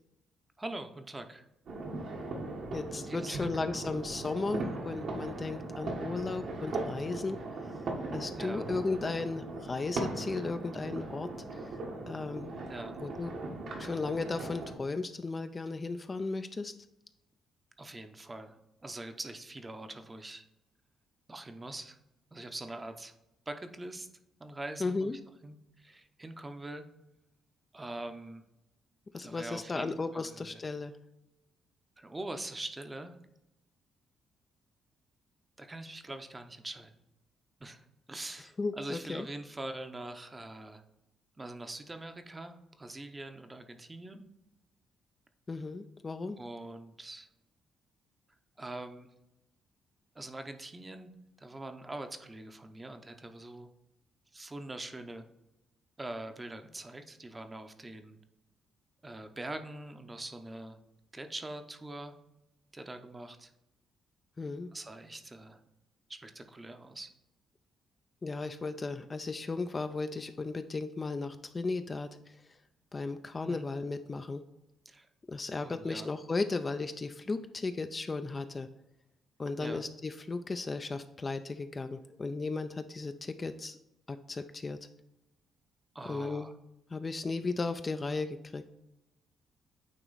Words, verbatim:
Hallo, guten Tag. Jetzt Wie wird geht's schon dir? langsam Sommer und man denkt an Urlaub und Reisen. Hast du Ja, irgendein Reiseziel, irgendeinen Ort, ähm, ja, wo du schon lange davon träumst und mal gerne hinfahren möchtest? auf jeden Fall. Also, da gibt's echt viele Orte, wo ich noch hin muss. Also, ich habe so eine Art Bucketlist an Reisen, wo ich Mhm. noch hin hinkommen will. Ähm, Was Da was wäre ist auf da an jeden oberster Fall Stelle? an oberster Stelle, da kann ich mich, glaube ich, gar nicht entscheiden. Also, ich will auf Okay. jeden Fall nach, äh also, nach Südamerika, Brasilien oder Argentinien Mhm. Warum? und, ähm also, in Argentinien, da war mal 'n Arbeitskollege von mir und der hat da so wunderschöne, äh, Bilder gezeigt. Die waren da auf den, äh, Bergen und auf so 'ne Gletschertour hat der da gemacht. Das Mhm. sah echt, äh, spektakulär aus. Ja, ich wollte als ich jung war, wollte ich unbedingt mal nach Trinidad beim Mhm. Karneval mitmachen. Das ärgert Oh mich ja. noch heute, weil ich die Flugtickets schon hatte und dann Ja. ist die Fluggesellschaft pleite gegangen und niemand hat diese Tickets akzeptiert. Und Oh, dann habe ich's nie wieder auf die Reihe gekriegt.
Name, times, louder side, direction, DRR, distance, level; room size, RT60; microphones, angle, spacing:
voice 1, 0.6-1.5 3.1-3.5 8.4-8.7 12.7-13.0 17.8-20.4 21.3-22.0 22.3-23.1 23.5-24.1 24.4-26.9 27.7-28.4 29.2-30.6 32.0-33.2 35.6-36.9 37.6-40.8 41.4-44.2 46.4-47.3 48.6-49.1 50.1-51.1 51.4-53.7 54.3-55.3 56.0-58.2 59.0-60.8 61.1-62.2 62.7-63.5 64.7-65.6 66.1-67.1 73.4-73.7 74.8-75.1 75.6-76.1 79.6-79.9 85.9-86.5, right 2 dB, 20° right, 7 dB, 0.7 m, -43 dB
sound 1, 1.7-14.8, right 2 dB, 65° right, 1.3 m, -39 dB
voice 2, 2.7-7.4 8.1-11.6 12.1-12.6 13.0-13.3 13.8-16.7 24.8-25.2 29.1-30.9 38.6-39.3 45.5-46.4 64.4-64.7 68.2-72.4 72.9-74.4 75.3-78.7 79.4-83.8 84.1-84.8 86.1-86.5 86.9-88.8, left 3 dB, 30° left, 9 dB, 0.4 m, -35 dB
8.8 x 3.0 x 4.0 m, 0.90 s
cardioid pair, 90°, 0 cm